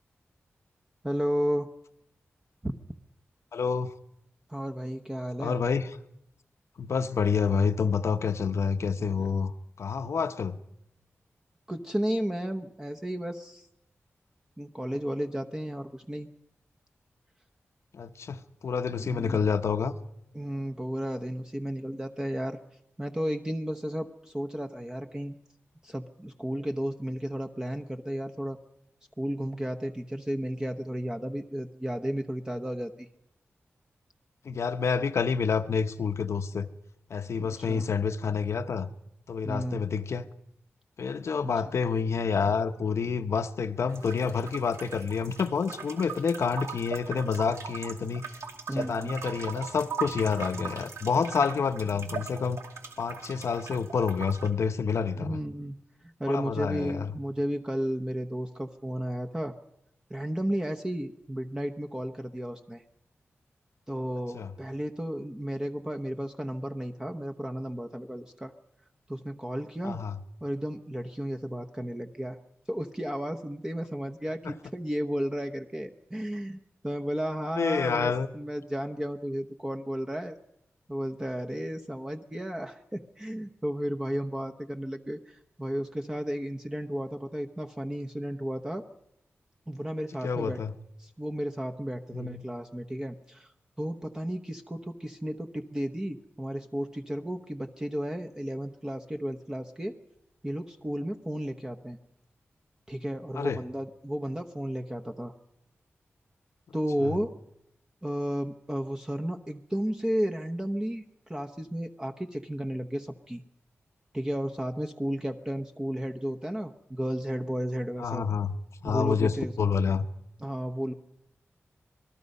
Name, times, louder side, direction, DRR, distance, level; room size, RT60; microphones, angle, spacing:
voice 1, 1.0-1.7 2.6-2.7 4.5-5.6 11.7-13.7 14.6-16.3 19.0-19.4 20.3-22.6 23.0-25.3 25.8-28.6 29.2-33.1 37.4-37.9 39.4-39.8 41.4-41.5 48.7-49.2 55.2-59.6 60.1-62.8 63.9-68.5 69.1-70.0 70.4-72.4 72.7-80.4 80.9-88.9 89.7-90.6 91.0-93.5 93.8-100.0 100.4-102.0 102.9-105.3 106.7-107.4 108.0-113.4 114.1-118.3 118.8-119.5 120.4-120.9, equal, 15° right, 3 dB, 1.0 m, -33 dB
voice 2, 3.5-3.9 5.4-5.9 6.8-10.6 17.9-19.9 34.4-36.7 37.1-38.9 39.3-40.3 41.0-48.2 48.7-52.6 53.0-55.4 56.3-57.1 64.3-64.5 69.8-70.2 77.6-78.3 90.2-90.7 92.1-92.4 103.3-103.6 107.0-107.2 118.0-118.5 118.8-120.1, left 5 dB, 80° left, 10 dB, 1.0 m, -28 dB
sound 1, 43.9-54.5, right 5 dB, 85° right, 2.3 m, -40 dB
26.5 x 19.5 x 5.5 m, 0.78 s
wide cardioid pair, 115°, 5 cm